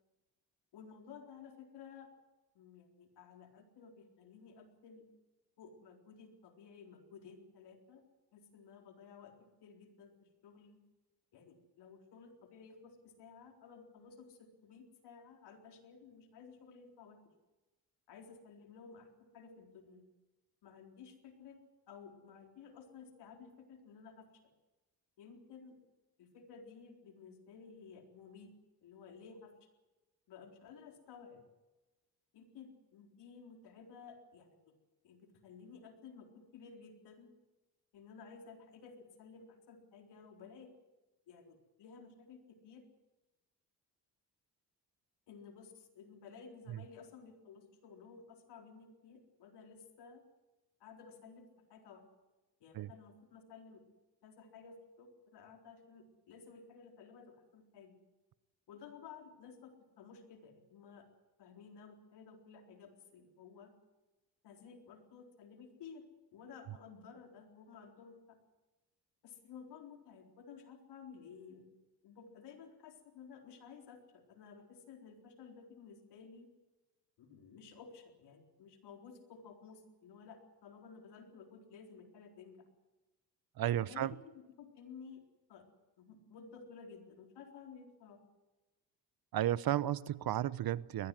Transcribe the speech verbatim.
والموضوع ده على فكرة م يعني على قد ما بيخلّيني أبذل فوق مجهودي الطبيعي مجهودين، تلاتة باحس إن أنا باضيّع وقت كتير جدًا في الشغل، يعني لو الشغل الطبيعي يخلص في ساعة، أنا باخلّصه في ستمية ساعة علشان مش عايزة شغلي يطلع وِحِش، عايزة أسلِّم لهم أحسن حاجة في الدنيا، ما عنديش فكرة أو ما عنديش أصلًا استيعاب لفكرة إن أنا أفشل، يمكن الفكرة دي بالنسبة لي هي مُميتة، اللي هو ليه هافشل؟ بابقى مش قادرة أستوعب، يمكن دي مُتعبة يعني بتخلّيني أبذل مجهود كبير جدًا إن أنا عايزة الحاجة تتسلِّم أحسن حاجة، وبالاقي يعني ليها مشاكل كتير إن بُص، إن بالاقي إن إمم. زمايلي أصلًا بيخلّصوا شغلهم أسرع منّي كتير، وأنا لسه قاعدة باسلِّم في حاجة واحدة، يعني مثلًا أيوه. المفروض باسلِّم كذا حاجة في الشغل، أنا قاعدة عشان لازم الحاجة اللي أسلِّمها تبقى أحسن حاجة، وده طبعًا ناس ما بتفهموش كده، يعني هُم فاهمين إن أنا مجتهدة وكل حاجة، بس اللي هو أنتِ عايزينِك برضه تسلِّمي كتير، وأنا مقدّرة ده وهُم عندهم حق، بس الموضوع مُتعب وأنا مش عارفة أعمل إيه، وبابقى دايمًا حاسة إن أنا مش عايزة أفشل، أنا باحس إن الفشل ده بالنسبة لي م مش option يعني مش موجود في قاموسي، اللي هو لأ، طالما أنا بذلت مجهود لازم الحاجة تنجح. أيوه وده فاهم يمكن بياخد منّي ط م مدة طويلة جدًا ومش عارفة أعمل إيه بصراحة. أيوه فاهم قصدِك وعارف بجد يعني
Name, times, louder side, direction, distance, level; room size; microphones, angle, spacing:
voice 1, 0.7-2.1 2.5-5.0 5.6-8.0 8.3-9.3 9.6-10.1 10.4-10.8 11.3-17.2 18.1-19.1 19.3-20.1 20.6-21.6 21.9-24.3 25.2-25.8 26.2-28.5 28.8-29.5 30.3-31.4 32.3-34.7 35.0-37.3 37.9-40.7 41.3-42.8 45.3-50.2 50.8-52.0 52.6-53.8 54.2-58.0 58.7-61.1 61.4-63.7 64.4-66.0 66.3-68.4 69.2-71.7 72.0-76.5 77.2-82.6 83.8-84.2 84.6-85.2 85.5-85.7 86.0-88.2, left 6 dB, 80° left, 4.0 m, -54 dB
voice 2, 83.6-84.2 89.3-91.1, right 12 dB, 60° right, 0.9 m, -33 dB
22.0 x 19.5 x 7.7 m
cardioid pair, 80°, 40 cm